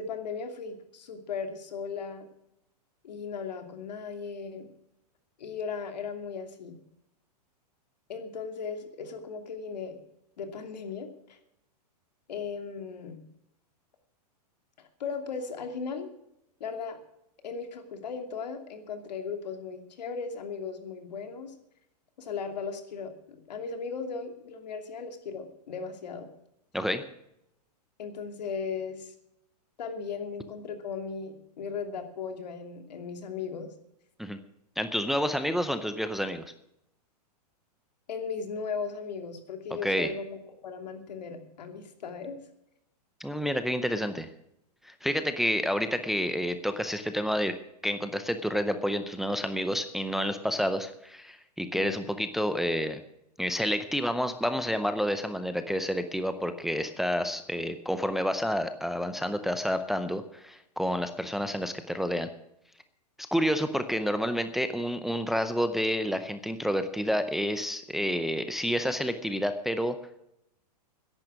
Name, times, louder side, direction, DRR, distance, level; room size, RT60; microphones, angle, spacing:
voice 1, 0.0-2.2 3.0-4.7 5.4-6.8 8.1-10.0 10.4-11.4 12.3-13.2 15.0-16.1 16.6-17.0 17.4-21.5 22.2-26.3 28.0-29.1 29.8-33.7 38.1-40.4 40.6-42.4 51.7-52.0, left 5 dB, 85° left, 6 dB, 2.8 m, -37 dB
voice 2, 34.8-36.4 39.8-40.1 43.2-44.3 44.8-47.5 47.8-53.0 53.4-62.3 63.3-70.0, equal, ahead, 9 dB, 0.6 m, -29 dB
14.0 x 11.0 x 6.3 m, 0.80 s
supercardioid pair, 155°, 21 cm